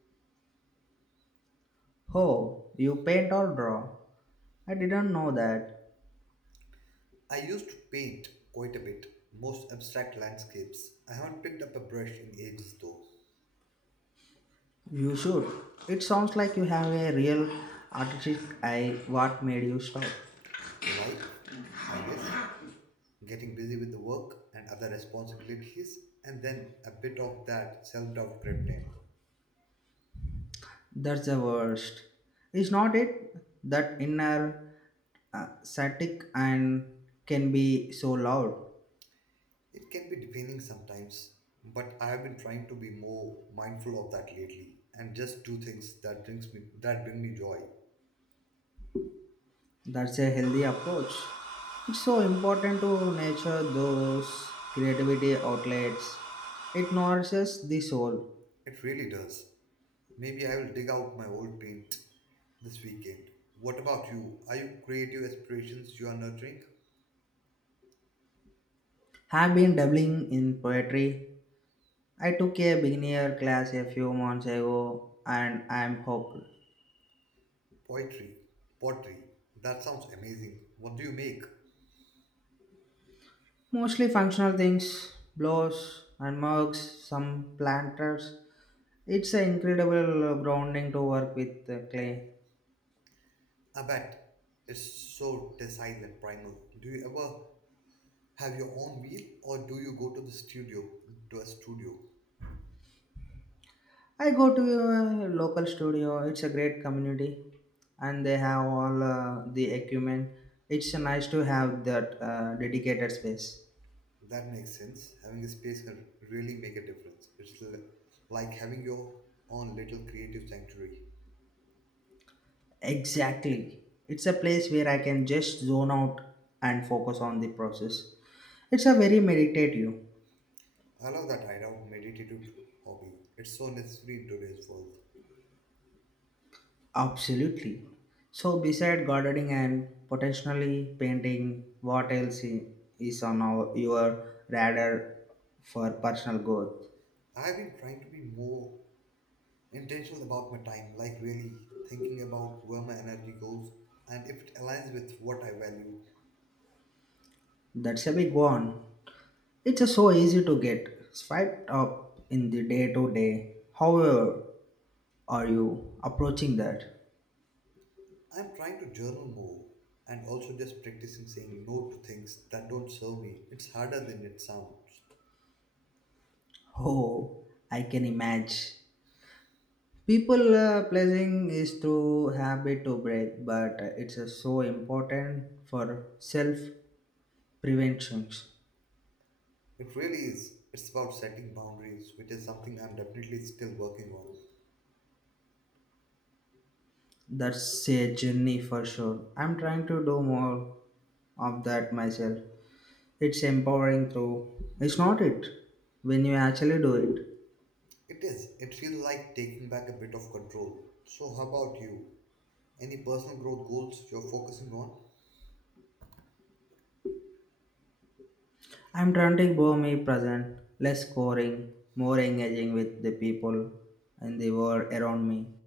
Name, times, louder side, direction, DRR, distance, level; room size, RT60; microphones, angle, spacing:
voice 1, 2.1-2.5 2.8-3.9 4.7-5.6 14.9-15.5 15.9-18.4 18.6-20.1 28.5-28.6 30.2-31.9 32.5-33.1 33.6-34.5 35.3-36.8 37.3-38.5 48.9-49.1 49.9-51.3 51.9-56.2 56.7-58.2 69.3-71.2 72.2-75.0 75.3-76.2 83.7-88.3 89.1-92.2 104.2-107.4 108.0-110.3 110.7-113.5 122.8-123.7 124.1-126.1 126.6-128.0 128.4-129.9 136.9-137.8 138.3-139.8 140.1-142.6 143.0-144.2 144.5-145.0 145.7-146.7 151.8-152.1 157.7-158.7 159.6-160.8 161.1-161.9 162.3-163.4 163.8-164.4 165.3-166.8 176.7-177.3 177.7-178.7 180.1-185.4 185.7-186.6 187.6-188.4 197.3-200.6 201.4-202.4 203.2-204.4 204.8-205.4 206.0-207.2 217.0-217.2 218.7-220.5 220.8-221.6 222.0-223.7 224.2-225.5, equal, ahead, 4 dB, 0.8 m, -28 dB
voice 2, 7.3-8.2 8.5-13.0 20.4-20.5 20.9-21.2 21.9-22.4 23.2-24.2 24.5-26.0 26.2-28.9 39.7-41.3 41.6-47.7 58.7-59.4 60.2-61.8 62.6-63.2 63.6-66.7 77.9-78.3 78.8-79.3 79.6-81.5 93.7-94.1 94.7-97.4 98.4-102.0 102.4-102.6 114.2-117.8 118.3-119.1 119.5-121.0 131.0-132.4 132.8-134.9 147.3-148.7 149.7-153.7 154.1-156.0 168.3-169.6 170.1-175.0 189.8-194.3 208.1-210.8 211.1-212.0 212.8-214.9, right 3 dB, 65° right, 8 dB, 0.9 m, -39 dB
sound 1, 14.9-22.7, left 2 dB, 45° left, 1.3 m, -41 dB
sound 2, 50.4-57.1, right 3 dB, 35° right, 2.5 m, -42 dB
9.2 x 3.9 x 5.4 m, 0.69 s
head